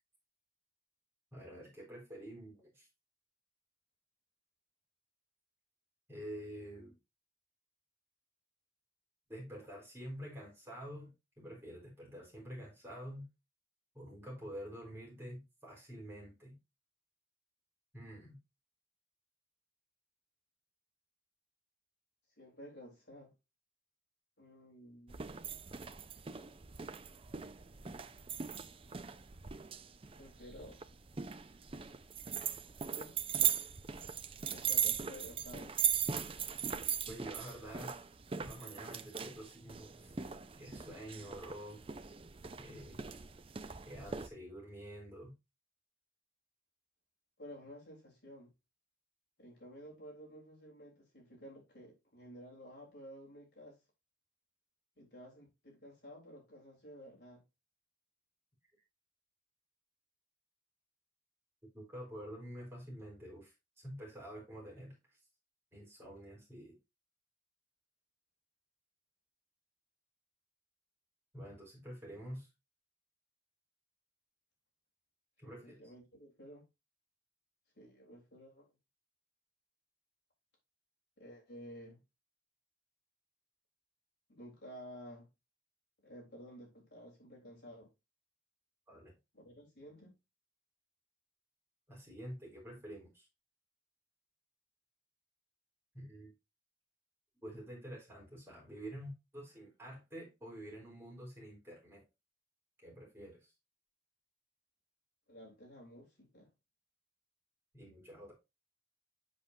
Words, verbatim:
A ver, a ver, ¿qué preferimos? Eh, despertar siempre cansado. ¿Qué prefieres? ¿Despertar siempre cansado o nunca poder dormirte fácilmente? Hmm, Siempre cansado. Mm, prefiero despertar siempre cansado. Pues yo la verdad, todas las mañanas me despierto así como, qué sueño, bro, qué, qué ganas de seguir durmiendo. Pero es una sensación. En cambio, no poder dormir fácilmente significa lo que en general no vas a poder dormir casi y te vas a sentir cansado, pero cansancio de verdad. Pues nunca poder dormirme fácilmente, uff, eso es pesado, es como tener insomnio así. Bueno, entonces preferimos, ¿qué prefieres? Definitivamente prefiero, sí, yo prefiero eh, eh, nunca, eh, perdón, despertar siempre cansado. Vale. Bueno, el siguiente, La siguiente, ¿qué preferimos? Mm, Pues está interesante, o sea, vivir en un mundo sin arte o vivir en un mundo sin internet, ¿qué prefieres? el arte de la música. Y muchas otras.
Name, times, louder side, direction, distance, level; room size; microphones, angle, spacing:
voice 1, 1.3-2.9 6.1-7.0 9.3-13.3 13.9-16.6 17.9-18.4 37.1-37.9 38.4-40.1 40.6-41.8 42.6-43.0 43.8-45.3 61.7-64.9 65.7-66.8 71.3-72.5 75.4-75.8 88.9-89.1 91.9-93.3 95.9-96.3 97.4-102.0 102.8-103.5 107.7-108.3, equal, 15° right, 4.1 m, -48 dB
voice 2, 22.4-23.3 24.4-25.3 30.2-30.8 32.9-33.2 34.5-35.8 47.4-48.5 49.4-53.8 55.0-57.4 75.4-76.7 77.8-78.7 81.2-82.0 84.3-85.3 86.0-87.9 89.3-90.1 105.3-106.5, equal, 65° left, 3.5 m, -53 dB
sound 1, 25.1-44.3, right 8 dB, 30° right, 0.5 m, -39 dB
7.6 x 6.7 x 2.6 m
head